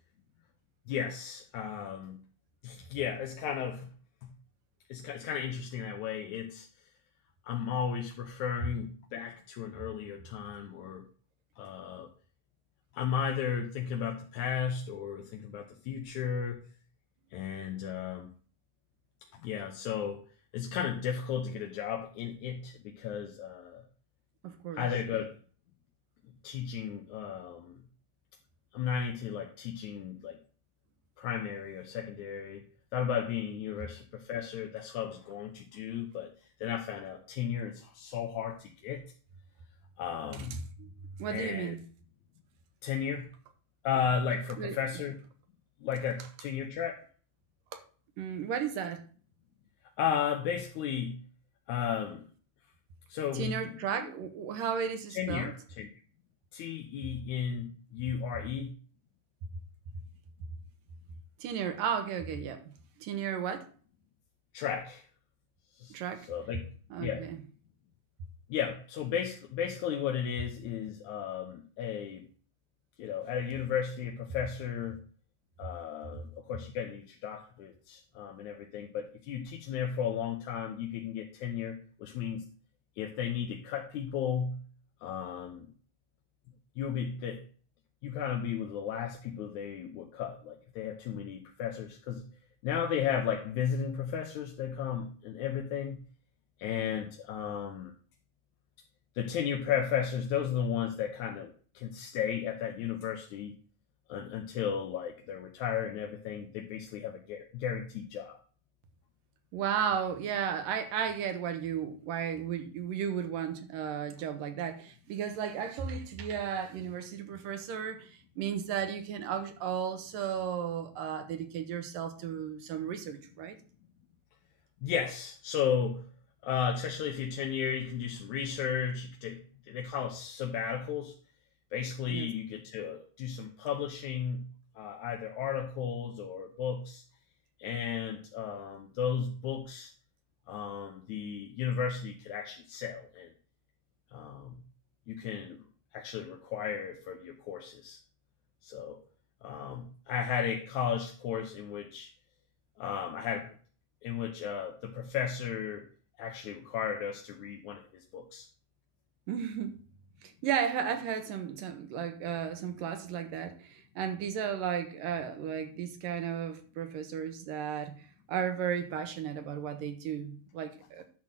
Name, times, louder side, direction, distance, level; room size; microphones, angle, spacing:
voice 1, 0.9-2.2 2.6-3.9 4.2-4.3 4.9-6.7 7.4-11.0 11.6-12.1 12.9-16.6 17.3-18.3 19.4-20.2 20.5-23.8 24.7-25.3 26.4-27.8 28.7-30.4 31.2-32.6 32.9-36.3 36.6-39.0 40.0-40.6 41.3-41.8 42.8-43.3 43.8-45.1 45.8-47.0 50.0-51.2 51.7-52.2 53.1-53.7 54.0-54.1 55.1-55.9 56.5-58.7 64.5-65.0 65.8-66.0 66.3-66.6 67.0-67.3 68.5-72.3 73.0-75.0 75.6-82.4 83.0-84.6 85.0-85.7 86.8-87.4 88.0-92.2 92.6-96.0 96.6-97.9 99.2-103.5 104.1-108.4 124.8-126.0 126.4-129.4 129.7-131.1 131.7-134.5 134.8-137.0 137.6-139.9 140.5-143.3 144.1-144.6 145.1-145.6 145.9-148.0 148.6-149.0 149.4-152.1 152.8-153.5 154.0-155.9 156.2-158.5, left 8 dB, 70° left, 2.2 m, -34 dB
voice 2, 24.4-24.9 40.8-40.9 41.2-41.8 44.6-44.8 47.7-47.8 48.2-49.0 53.3-55.5 61.4-62.7 63.0-63.7 65.9-66.3 66.9-67.4 109.5-123.6 132.1-132.3 159.3-159.8 160.2-168.0 168.3-171.0, right 8 dB, 85° right, 2.8 m, -34 dB
10.5 x 4.1 x 7.4 m
omnidirectional pair, 3.8 m